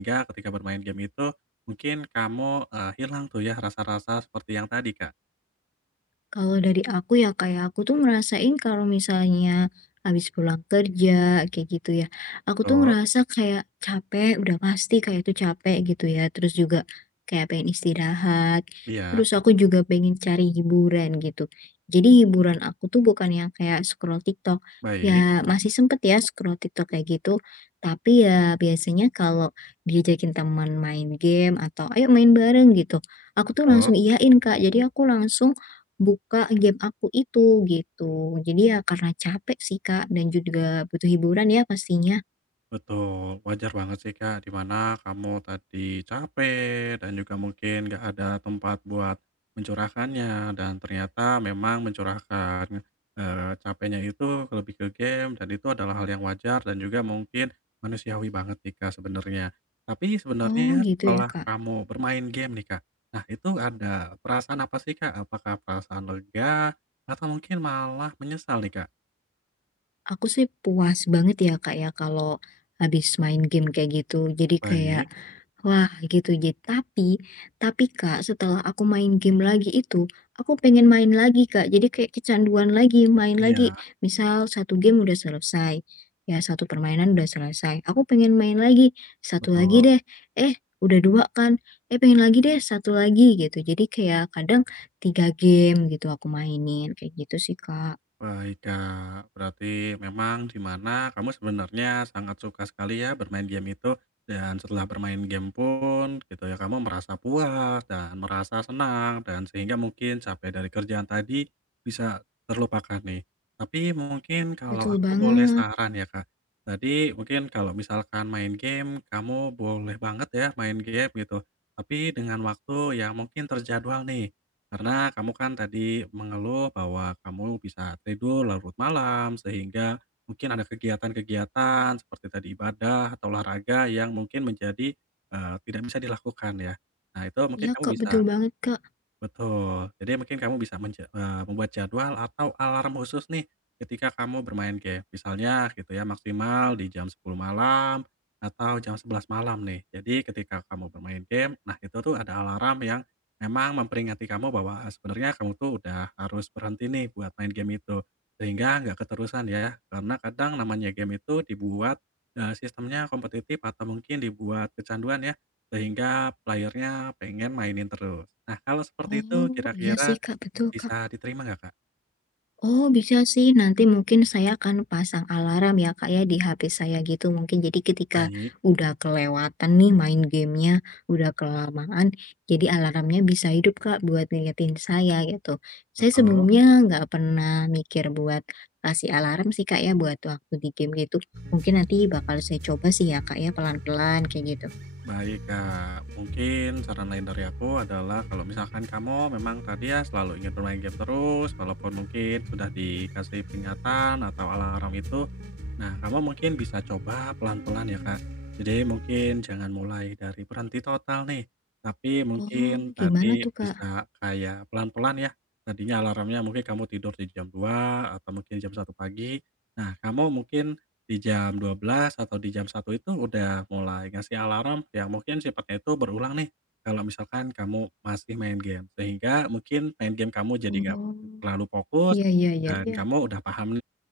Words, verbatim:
Hingga ketika bermain game itu, mungkin kamu, eee, hilang tuh ya rasa-rasa seperti yang tadi, Kak. Kalau dari aku ya, kayak aku tuh ngerasain kalau misalnya habis pulang kerja kayak gitu ya, aku tuh Betul. ngerasa kayak capek, udah pasti kayak itu capek gitu ya, terus juga kayak pengen istirahat, Iya. terus aku juga pengen cari hiburan gitu. Jadi hiburan aku tuh bukan yang kayak scroll TikTok, Baik. ya masih sempet ya scroll TikTok kayak gitu, tapi ya biasanya kalau diajakin teman main game atau, "Ayo main bareng," gitu, aku tuh Betul. langsung iyain, Kak. Jadi aku langsung buka game aku itu, gitu. Jadi ya karena capek sih, Kak, dan juga butuh hiburan ya pastinya. Betul, wajar banget sih Kak, di mana kamu tadi capek dan juga mungkin nggak ada tempat buat mencurahkannya dan ternyata memang mencurahkan, eee, capeknya itu lebih ke game dan itu adalah hal yang wajar dan juga mungkin manusiawi banget nih Kak sebenarnya. Tapi Oh sebenarnya gitu ya, setelah Kak? kamu bermain game nih Kak, nah itu ada perasaan apa sih Kak? Apakah perasaan lega atau mungkin malah menyesal nih Kak? Aku sih puas banget ya, Kak, ya kalau habis main game kayak gitu. Jadi kayak, Baik. wah gitu. Jadi tapi tapi, Kak, setelah aku main game lagi itu, aku pengen main lagi, Kak. Jadi kayak kecanduan lagi, main lagi. Iya. Misal satu game udah selesai, ya satu permainan udah selesai, aku pengen main lagi, satu lagi Betul. deh, eh udah dua kan, eh pengen lagi deh, satu lagi gitu. Jadi kayak kadang tiga game gitu aku mainin, kayak gitu sih, Kak. Baik, Kak. Berarti memang di mana kamu sebenarnya sangat suka sekali ya bermain game itu dan setelah bermain game pun gitu ya kamu merasa puas dan merasa senang dan sehingga mungkin capek dari kerjaan tadi bisa terlupakan nih. Tapi mungkin kalau Betul aku boleh banget. saran ya, Kak. Tadi mungkin kalau misalkan main game kamu boleh banget ya main game gitu. Tapi dengan waktu yang mungkin terjadwal nih. Karena kamu kan tadi mengeluh bahwa kamu bisa tidur larut malam, sehingga mungkin ada kegiatan-kegiatan seperti tadi ibadah atau olahraga yang mungkin menjadi, eee, tidak bisa dilakukan ya. Nah itu mungkin Iya, kamu Kak, bisa betul banget, Kak. betul. Jadi mungkin kamu bisa menja eee, membuat jadwal atau alarm khusus nih ketika kamu bermain game. Misalnya gitu ya, maksimal di jam sepuluh malam atau jam sebelas malam nih. Jadi ketika kamu bermain game, nah itu tuh ada alarm yang memang memperingati kamu bahwa sebenarnya kamu tuh udah harus berhenti nih buat main game itu. Sehingga nggak keterusan ya, karena kadang namanya game itu dibuat, eee, sistemnya kompetitif atau mungkin dibuat kecanduan ya, sehingga playernya pengen mainin terus. Nah, kalau seperti itu Oh, iya sih, kira-kira Kak, betul, Kak. bisa diterima nggak, Kak? Oh, bisa sih. Nanti mungkin saya akan pasang alarm ya, Kak, ya, di H P saya gitu. Mungkin jadi ketika Baik. udah kelewatan nih main gamenya, udah kelamaan, jadi alarmnya bisa hidup, Kak, buat ngingetin saya gitu. Saya Betul. sebelumnya nggak pernah mikir buat kasih alarm sih, Kak, ya, buat waktu di game gitu. Mungkin nanti bakal saya coba sih ya, Kak, ya, pelan-pelan kayak gitu. Baik, Kak. Mungkin saran lain dari aku adalah kalau misalkan kamu memang tadi ya selalu ingin bermain game terus, walaupun mungkin sudah dikasih peringatan atau alarm itu, nah kamu mungkin bisa coba pelan-pelan ya, Kak. Jadi mungkin jangan mulai dari berhenti total nih, tapi Oh, mungkin gimana tadi tuh, Kak? bisa kayak pelan-pelan ya. Tadinya alarmnya mungkin kamu tidur di jam dua atau mungkin jam satu pagi. Nah, kamu mungkin di jam dua belas atau di jam satu itu udah mulai ngasih alarm yang mungkin sifatnya itu berulang nih, kalau misalkan kamu masih main game. Sehingga mungkin main game kamu jadi nggak Oh, terlalu fokus iya iya iya dan iya. kamu udah paham nih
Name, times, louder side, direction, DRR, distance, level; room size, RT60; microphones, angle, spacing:
voice 1, 0.0-1.3 1.7-5.1 12.6-13.0 18.9-19.2 24.8-25.2 33.6-33.9 42.7-49.2 49.6-52.8 53.2-57.5 57.8-58.6 58.8-59.5 59.9-62.8 63.1-66.7 67.1-68.9 74.6-75.1 83.4-83.8 89.5-89.9 98.2-104.0 104.3-111.5 111.9-112.2 112.5-113.2 113.6-116.2 116.7-121.4 121.9-124.3 124.7-130.0 130.4-132.0 132.3-134.9 135.3-136.8 137.1-138.2 139.4-143.5 143.9-148.0 148.4-153.0 153.4-158.0 158.4-162.0 162.4-165.4 165.7-170.2 170.7-171.7 178.1-178.5 186.1-186.5 195.0-205.3 205.8-208.2 208.6-211.5 211.8-213.5 213.8-215.3 215.7-219.4 219.8-220.8 221.1-226.5 226.9-231.0 231.4-232.2 232.7-233.8, right 2 dB, 85° right, 3.7 m, -28 dB
voice 2, 6.4-9.7 10.0-17.0 17.3-21.5 21.9-24.6 25.0-33.0 33.4-35.7 36.0-42.2 60.4-61.4 70.1-72.4 72.8-75.2 75.6-80.1 80.5-83.7 84.0-85.8 86.3-90.0 90.4-90.6 90.8-91.6 91.9-98.0 114.8-115.6 137.6-138.8 169.1-170.7 172.6-191.2 191.5-194.7 212.4-213.7 230.7-231.4 232.1-233.0, left 3 dB, 40° left, 0.4 m, -21 dB
sound 1, 191.3-209.4, equal, 55° right, 4.0 m, -37 dB
open air
head